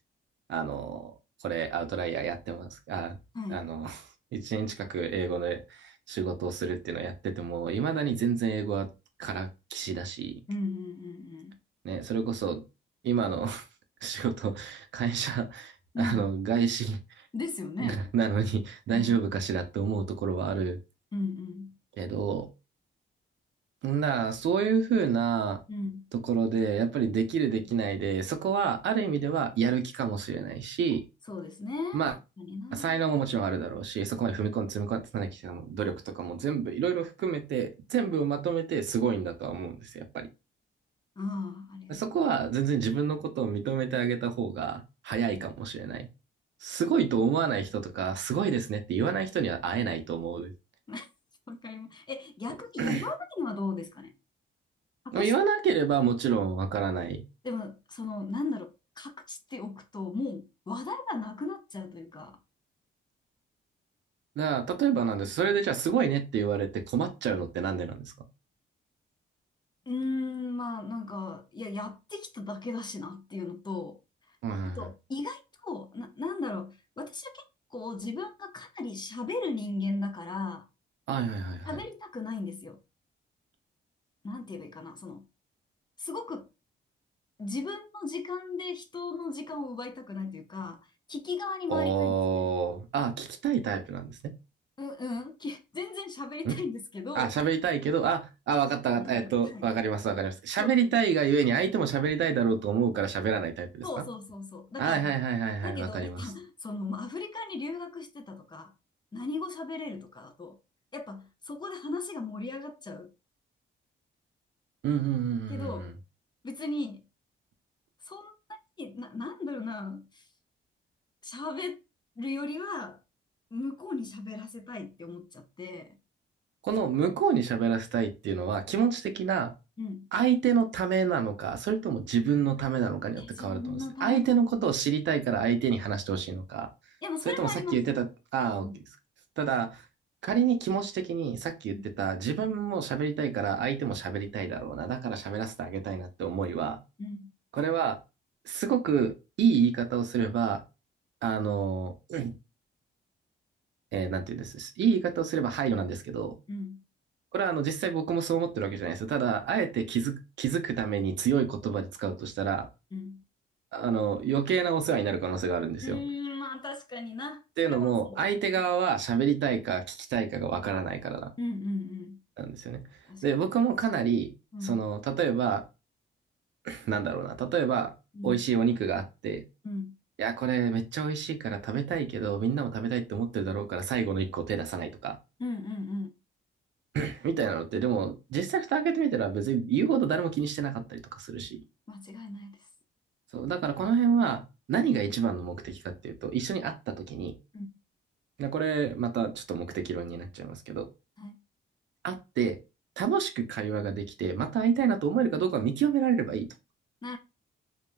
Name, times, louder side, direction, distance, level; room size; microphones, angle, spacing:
voice 1, 0.5-1.1 1.4-3.2 3.5-4.0 4.3-8.9 9.2-10.4 11.8-12.6 13.0-13.6 14.0-17.0 17.8-20.8 22.0-22.5 23.8-25.6 26.3-31.0 31.9-32.1 32.7-40.3 41.9-46.1 46.6-50.5 52.8-53.1 55.1-57.2 64.4-68.1 74.4-74.9 81.1-81.8 91.7-94.3 96.4-96.6 97.1-104.0 104.8-106.3 114.8-115.9 126.6-129.5 130.1-136.7 137.3-138.1 138.3-138.8 139.4-139.8 140.2-146.8 147.5-148.0 148.5-150.6 151.2-152.3 153.9-156.4 157.3-162.7 163.7-166.0 167.6-171.3 172.4-172.8 173.2-174.3 174.6-175.6 176.6-177.9 178.2-179.4 180.2-185.2 186.9-191.6 193.3-194.4 194.7-197.4 198.4-200.9 202.0-202.6 203.0-206.5, right 7 dB, 70° right, 0.5 m, -28 dB
voice 2, 3.3-3.7 10.5-11.6 15.9-16.2 17.3-18.1 18.9-19.2 21.1-21.8 25.7-26.1 31.3-32.0 32.4-33.0 34.3-34.5 41.2-42.0 45.3-45.5 50.9-51.1 51.5-54.1 55.1-55.3 57.4-62.4 69.9-74.0 74.8-77.4 77.7-80.7 81.7-82.8 84.2-85.3 86.0-86.5 87.4-90.8 91.1-92.4 94.8-97.3 99.0-99.7 100.6-100.7 103.8-105.1 105.6-108.7 109.1-110.6 110.9-113.1 115.5-115.9 116.4-117.0 118.1-118.3 118.8-120.2 121.2-121.8 122.2-123.0 123.5-125.9 129.8-130.1 133.2-134.7 137.0-137.9 138.6-138.8 141.7-141.9 147.0-147.3 156.5-156.8 162.9-163.2 165.8-168.2 171.4-172.2 173.1-173.4 174.5-174.9 178.2-178.4 179.6-180.0 185.4-186.1 191.9-192.6 197.5-197.8 201.2-201.4 207.0-207.2, left 3 dB, 20° left, 0.4 m, -36 dB
2.2 x 2.0 x 3.1 m
cardioid pair, 100°, 19 cm